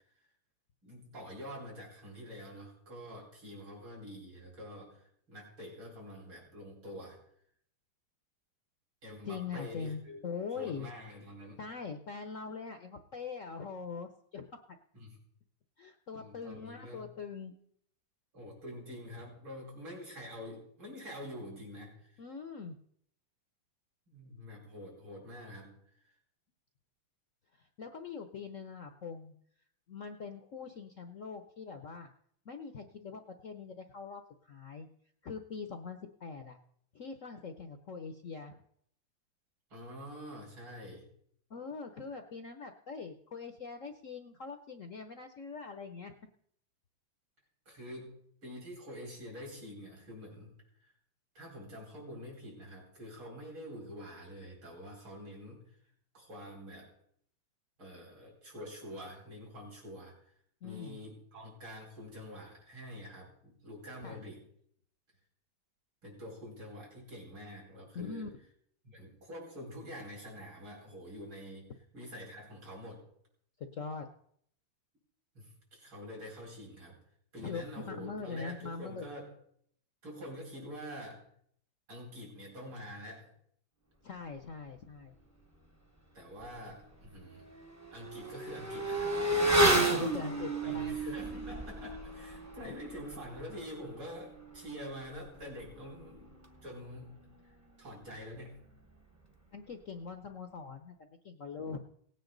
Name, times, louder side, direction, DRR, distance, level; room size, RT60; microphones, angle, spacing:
voice 1, 0.8-7.2 9.0-10.2 10.5-11.6 14.9-15.2 16.1-17.1 18.3-22.2 24.1-25.8 39.7-41.1 47.7-48.2 48.4-50.5 50.8-50.9 51.4-55.7 56.1-56.9 57.8-60.3 60.6-64.4 66.0-68.3 68.8-73.0 75.3-77.0 77.3-79.3 80.0-81.2 81.9-83.3 86.1-87.5 87.9-90.1 90.6-96.3 96.6-97.2 97.4-98.6, equal, 75° right, -2 dB, 5.6 m, -46 dB
voice 2, 9.2-10.9 11.6-14.4 15.8-17.5 22.2-22.8 27.6-29.3 29.9-32.1 32.4-34.9 35.2-36.6 36.9-38.6 41.5-46.1 60.6-61.0 64.0-64.2 67.9-68.3 73.7-74.1 77.4-79.1 84.0-85.1 89.6-91.2 99.5-101.8, left 5 dB, 60° left, 6 dB, 0.8 m, -42 dB
Motorcycle / Accelerating revving vroom, 86.4-86.5 86.9-96.9 97.2-97.3, right 1 dB, 15° right, 0.5 m, -33 dB
18.0 x 9.1 x 3.9 m, 0.67 s
omnidirectional pair, 2.2 m